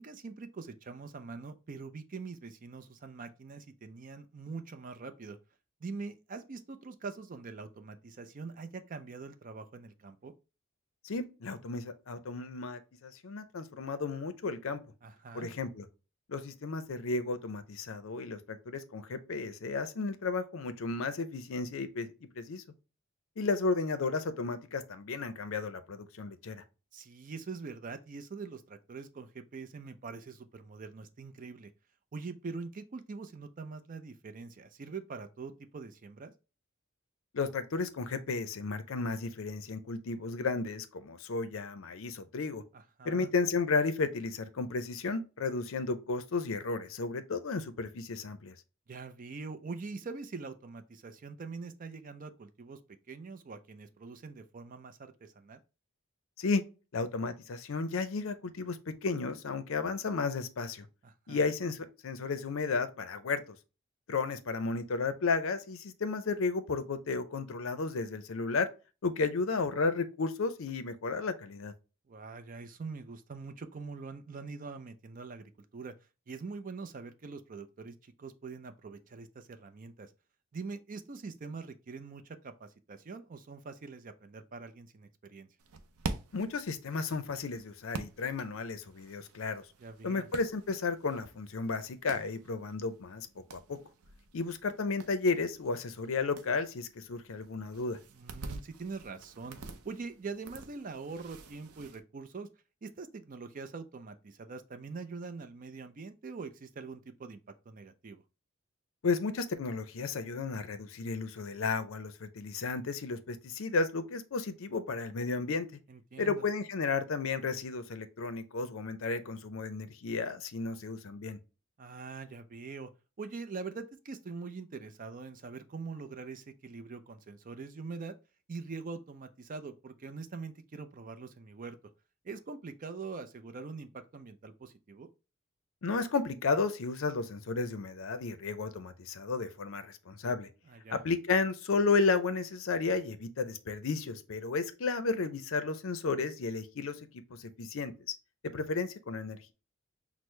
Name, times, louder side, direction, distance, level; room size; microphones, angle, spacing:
voice 1, 0.0-5.4 5.8-10.3 15.0-15.5 26.9-31.7 32.1-36.3 43.0-43.3 48.9-52.8 53.1-55.6 61.0-61.4 72.1-75.9 76.3-80.1 80.5-85.5 89.8-90.3 98.1-99.6 99.8-102.5 102.8-107.4 107.7-108.2 115.9-116.4 121.8-122.9 123.2-128.1 128.5-131.8 132.2-135.1 140.7-141.0, right 4 dB, 40° right, 0.4 m, -43 dB
voice 2, 11.0-14.8 15.3-15.8 16.3-22.6 23.4-26.6 37.3-42.6 43.0-48.5 56.4-56.6 56.9-60.9 61.3-63.6 64.1-68.7 69.0-71.7 86.3-89.6 90.0-93.3 93.5-93.8 94.3-98.0 109.0-115.8 116.2-121.4 135.8-140.5 140.9-147.9 148.4-149.5, left 4 dB, 65° left, 0.5 m, -33 dB
sound 1, 85.6-102.0, right 3 dB, 85° right, 0.6 m, -47 dB
6.1 x 2.0 x 3.1 m
head